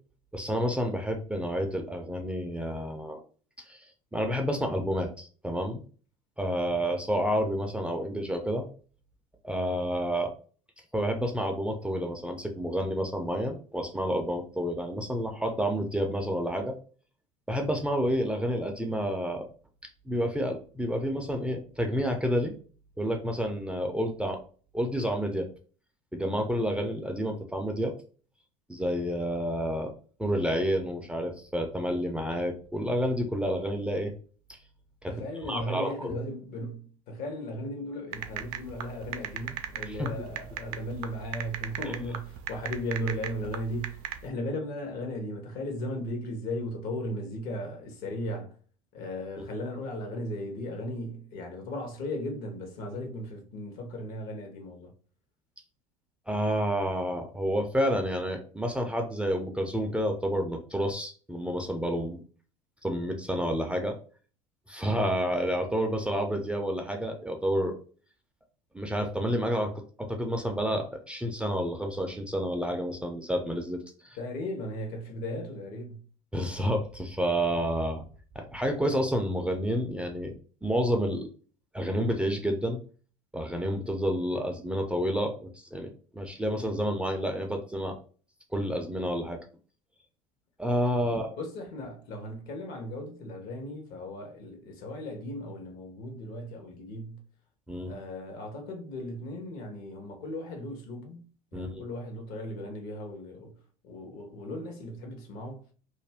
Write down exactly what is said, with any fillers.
بس أنا مثلًا باحب نوعية الأغاني آآ أنا باحب أسمع ألبومات تمام، آآ سواء عربي مثلًا أو English أو كده، آآ فباحب أسمع ألبومات طويلة مثلًا، أمسك مغني مثلًا معيّن وأسمع له ألبومات طويلة، يعني مثلًا لو حد عمرو دياب مثلًا والّا حاجة، باحب أسمع له إيه، الأغاني القديمة بيبقى في أل بيبقى في مثلًا إيه، تجميع كده ليه، يقول لك مثلًا old ع oldies عمرو دياب، بيجمّعوا كل الأغاني القديمة بتاعة عمرو دياب، زي آه، نور العين ومش عارف آه، تملي معاك والأغاني دي كلّها، الأغاني اللي هي إيه، كانت تخيل ان مسمّعة في الاغاني العالم دي احنا كلّه. دلوقتي بن... تخيل ان الاغاني دي بتقول احنا دلوقتي بنقول عليها اغاني قديمه، اللي هي تملي معاك و... وحبيبي يا نور العين والاغاني دي احنا بقينا بنقول عليها اغاني قديمه. تخيل الزمن بيجري ازاي وتطور المزيكا السريع آه خلانا نقول على اغاني زي دي اغاني يعني تعتبر عصريه جدا، بس مع ذلك بنف- بنفكر ان هي اغاني قديمه والله. آه هو فعلا يعني مثلا حد زي أم كلثوم كده يعتبر من التراث، إن هم مثلا بقالهم أكتر من مية سنة ولا حاجة. فيعتبر مثلا عمرو دياب ولا حاجة يعتبر مش عارف تملي معاك، أعتقد أعتقد مثلا بقالها عشرين سنة ولا خمسة وعشرين سنة ولا حاجة مثلا من ساعة ما نزلت. تقريبا هي كانت في بداياته تقريبا. بالظبط. ف حاجة كويسة أصلا المغنيين يعني معظم ال- أغانيهم بتعيش جدا، وأغانيهم بتفضل أزمنة طويلة، يعني مش ليها مثلا زمن معين، لا ينفع تسمع في كل الأزمنة ولا حاجة. آه بص احنا لو هنتكلم عن جوده الاغاني فهو ال- سواء القديم او اللي موجود دلوقتي او الجديد، مم، آه، اعتقد الاتنين يعني هم كل واحد له اسلوبه، يعني مم، كل واحد له الطريقه اللي بيغني بيها و- و- وله الناس اللي بتحب تسمعه.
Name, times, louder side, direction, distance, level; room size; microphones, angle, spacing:
voice 1, 0.3-3.2 3.7-3.9 4.1-5.8 6.4-8.7 9.4-10.3 10.9-16.7 17.5-19.5 20.1-22.5 23.0-24.4 24.7-25.5 26.1-27.9 28.7-29.9 30.2-34.1 34.5-34.6 35.0-35.1 35.5-36.1 39.9-40.1 56.3-62.2 62.8-64.0 64.7-67.8 68.7-74.2 76.3-78.0 78.4-80.3 80.6-81.3 81.7-82.8 83.3-88.0 88.5-89.4 90.6-91.3 97.7-97.9 101.5-101.8, equal, 5° right, 0.5 m, -29 dB
voice 2, 35.1-48.5 48.9-54.9 74.2-76.0 91.0-97.2 97.8-103.6 103.8-105.6, left 1 dB, 55° left, 1.0 m, -36 dB
sound 1, 38.1-44.3, right 10 dB, 70° right, 0.5 m, -38 dB
2.5 x 2.1 x 3.4 m
hypercardioid pair, 80°, 18 cm